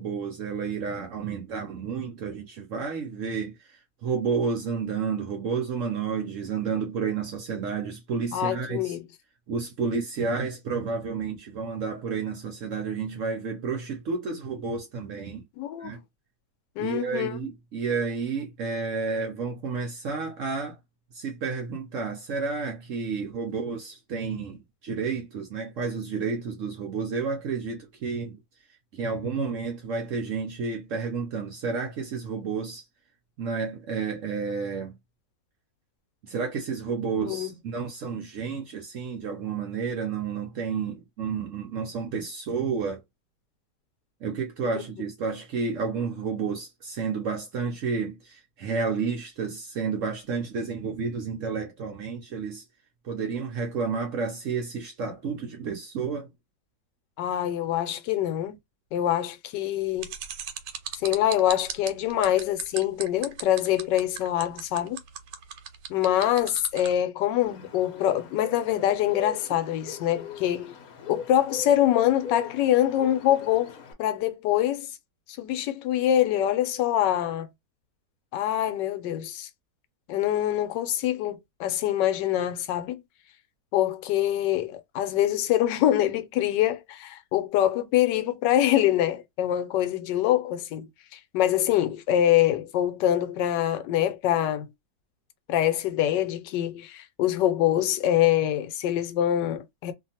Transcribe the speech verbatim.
robôs, ela irá aumentar muito, a gente vai ver robôs andando, robôs humanoides andando por aí na sociedade, os Ai, que policiais, medo. os policiais provavelmente vão andar por aí na sociedade, a gente vai ver prostitutas robôs também, Uh, né? E Uhum. aí, e aí é, vão começar a se perguntar: será que robôs têm direitos, né? Quais os direitos dos robôs? Eu acredito que, que em algum momento vai ter gente perguntando: será que esses robôs, né, é, é, será que esses robôs Sim. não são gente assim, de alguma maneira? Não, não tem, um- um- não são pessoa? É, o que que tu acha disso? Tu acha que alguns robôs, sendo bastante realistas, sendo bastante desenvolvidos intelectualmente, eles poderiam reclamar para si esse estatuto de pessoa? Ah, eu acho que não. Eu acho que, sei lá, eu acho que é demais, assim, entendeu? Trazer para esse lado, sabe? Mas, é, como o, pró- mas na verdade é engraçado isso, né? Porque o próprio ser humano está criando um robô para depois substituir ele. Olha só a. Ai, meu Deus. Eu não, não consigo, assim, imaginar, sabe? Porque às vezes o ser humano ele cria o próprio perigo para ele, né? É uma coisa de louco, assim. Mas, assim, é, voltando para, né, para para essa ideia de que os robôs, é, se eles vão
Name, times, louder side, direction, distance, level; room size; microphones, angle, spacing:
voice 1, 0.0-9.0 9.5-15.4 15.8-16.0 16.8-20.8 21.1-28.4 28.9-32.8 33.4-35.0 36.2-43.0 44.2-52.6 53.0-56.3, right 5 dB, 65° right, 0.8 m, -31 dB
voice 2, 8.3-9.0 15.6-16.0 16.8-17.3 37.3-37.6 57.2-58.6 58.9-60.1 60.9-65.0 65.9-70.7 71.1-74.9 75.3-77.5 78.3-79.5 80.1-83.0 83.7-94.7 95.5-99.9, left 12 dB, 85° left, 1.2 m, -25 dB
sound 1, 60.0-66.9, right 10 dB, 80° right, 1.3 m, -36 dB
Bird, 67.4-73.9, left 6 dB, 65° left, 1.1 m, -40 dB
2.8 x 2.5 x 2.6 m
omnidirectional pair, 1.8 m